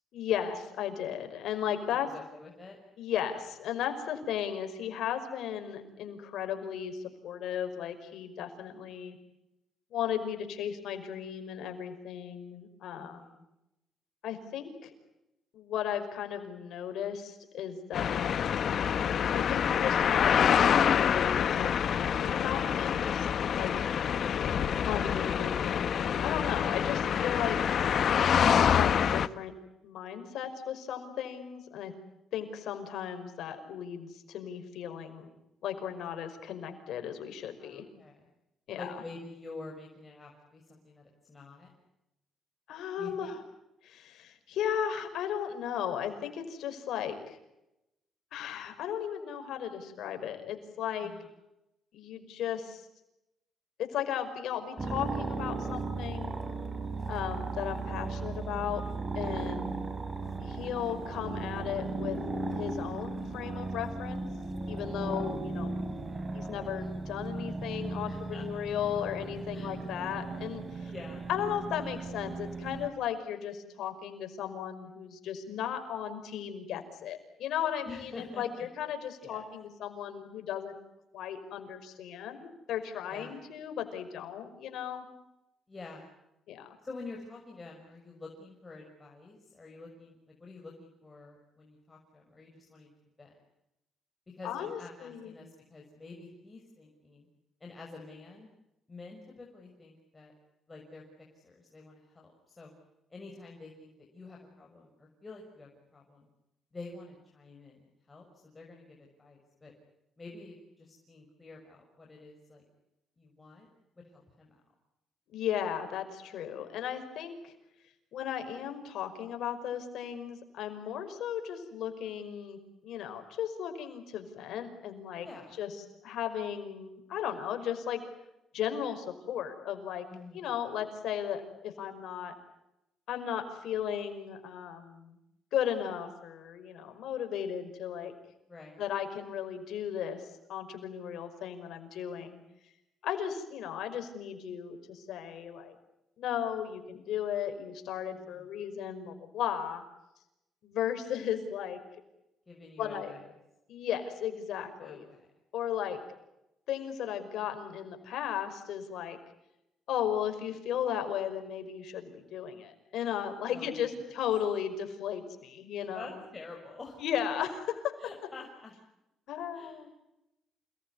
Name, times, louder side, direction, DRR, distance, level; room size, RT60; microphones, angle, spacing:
voice 1, 0.1-2.1 3.0-9.2 9.9-13.2 14.2-14.9 15.5-18.4 19.3-23.7 24.3-27.7 28.5-29.5 29.8-31.9 32.3-35.3 35.6-37.8 38.7-39.0 42.7-43.4 43.8-47.4 48.3-51.1 51.9-52.9 53.8-56.3 57.1-58.8 59.1-59.8 60.4-62.2 62.5-64.3 64.7-65.8 66.3-70.9 71.3-80.8 81.1-85.0 86.5-86.7 94.4-95.3 115.3-117.5 118.1-125.3 125.6-125.7 126.0-128.0 128.5-130.0 130.3-132.3 133.1-135.2 135.5-138.1 138.8-142.4 143.0-145.8 146.2-149.8 150.6-151.8 152.8-153.1 153.7-155.1 155.5-156.0 156.7-159.2 159.9-166.2 167.0-167.9 169.3-169.9, left 9 dB, 80° left, 6 dB, 5.3 m, -35 dB
voice 2, 2.0-2.8 13.0-13.4 37.6-38.2 38.8-41.7 43.0-43.4 51.0-51.3 68.1-68.5 69.5-69.8 70.9-71.2 77.8-78.7 79.2-79.5 83.1-83.4 85.7-86.1 86.8-92.9 93.2-93.4 94.3-97.3 97.6-98.5 98.9-100.3 100.7-101.0 101.3-102.7 103.1-106.3 106.7-109.7 110.2-112.6 113.2-113.7 113.9-114.6 125.2-125.6 130.1-130.5 138.5-138.8 148.2-148.6 152.5-153.2 154.8-155.3 163.5-163.9 165.9-167.0 168.0-168.7 169.5-169.8, left 3 dB, 25° left, 0 dB, 6.4 m, -48 dB
sound 1, 17.9-29.3, left 8 dB, 60° left, 1.1 m, -26 dB
sound 2, 54.8-72.9, right 3 dB, 30° right, 3.6 m, -36 dB
29.0 x 19.5 x 9.7 m, 0.89 s
cardioid pair, 90°, 0 cm